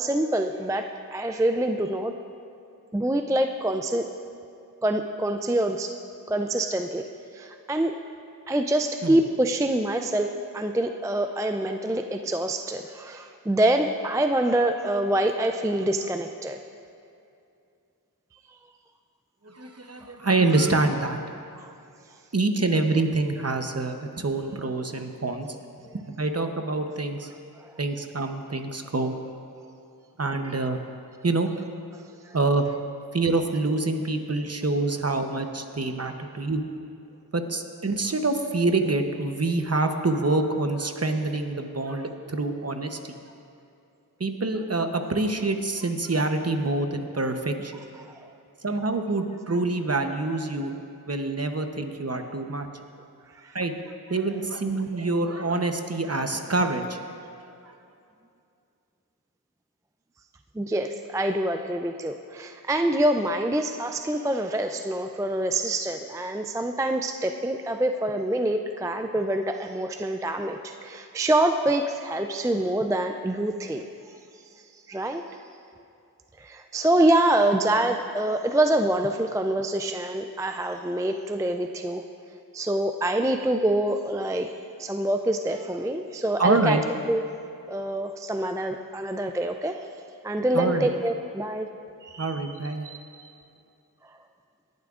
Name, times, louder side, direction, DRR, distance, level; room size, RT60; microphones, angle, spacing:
voice 1, 0.0-2.1 2.9-4.1 4.8-5.9 6.3-7.1 7.3-8.0 8.5-16.6 21.6-21.7 25.9-26.0 27.6-27.7 32.3-32.4 48.0-48.3 53.3-53.6 60.5-74.2 74.9-75.2 76.4-82.1 82.5-84.5 84.8-86.8 87.1-87.2 87.7-89.8 90.2-91.7 92.0-92.4 92.8-93.3, right 1 dB, 10° right, 6 dB, 0.4 m, -26 dB
voice 2, 19.4-21.2 22.3-25.5 25.9-27.3 27.8-29.1 30.2-30.8 31.2-31.5 32.3-32.8 33.1-36.6 37.3-43.1 44.2-47.8 48.6-50.7 51.1-52.7 53.5-53.7 54.1-57.0 86.4-86.8 90.5-90.9 92.2-92.9, right 2 dB, 40° right, 6 dB, 0.9 m, -26 dB
18.5 x 10.5 x 2.5 m, 2.6 s
wide cardioid pair, 45°, 38 cm